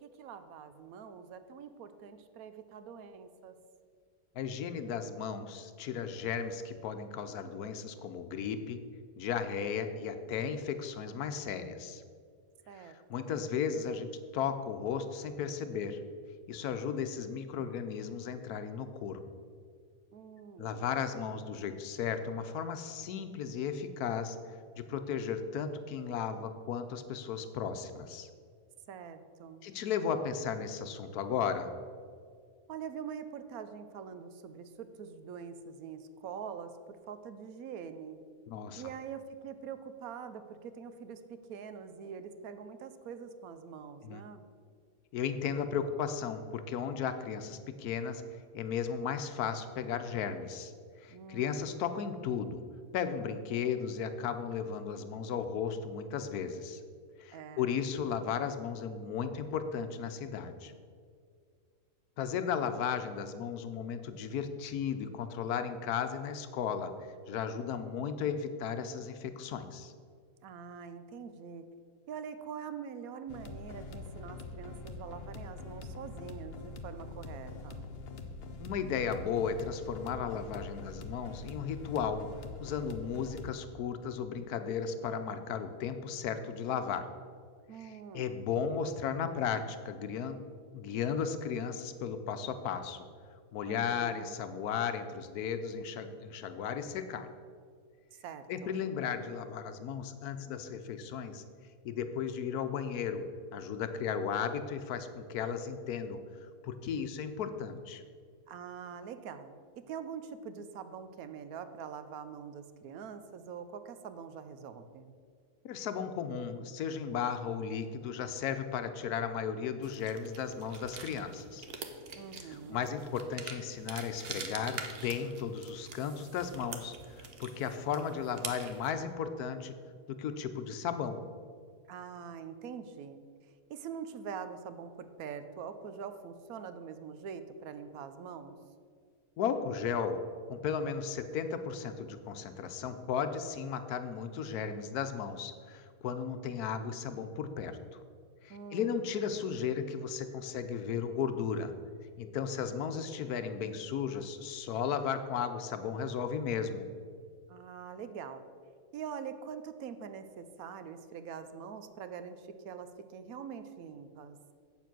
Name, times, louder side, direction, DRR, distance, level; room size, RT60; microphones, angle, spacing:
voice 1, 0.0-3.6 12.7-13.4 20.1-20.8 28.9-29.7 32.7-38.2 38.8-44.4 51.1-51.7 57.3-57.7 70.4-71.6 72.1-77.9 87.7-88.4 93.6-94.4 98.1-98.8 108.5-109.5 109.9-115.1 122.1-122.9 131.9-133.2 133.7-138.6 148.5-149.0 157.5-158.4 158.9-164.4, right 7 dB, 70° right, 10 dB, 1.1 m, -44 dB
voice 2, 4.3-8.8 9.2-12.0 12.7-16.0 16.5-19.2 20.6-24.4 24.8-28.3 29.6-31.7 38.5-38.8 44.0-44.2 45.1-48.2 48.5-50.7 51.0-52.6 52.9-56.8 57.2-60.7 62.2-66.9 67.3-69.9 78.6-82.3 82.6-87.1 87.8-90.4 90.7-93.0 93.5-97.3 98.5-101.4 101.8-103.2 103.5-106.2 106.6-108.0 115.6-121.7 122.5-129.7 130.1-131.2 139.4-140.2 140.5-147.8 148.4-151.7 152.2-156.9, left 7 dB, 70° left, 9 dB, 1.2 m, -35 dB
sound 1, 73.3-83.5, left 3 dB, 50° left, 0.8 m, -44 dB
sound 2, 119.8-128.9, right 5 dB, 50° right, 0.8 m, -45 dB
8.3 x 7.0 x 6.0 m, 2.1 s
omnidirectional pair, 1.7 m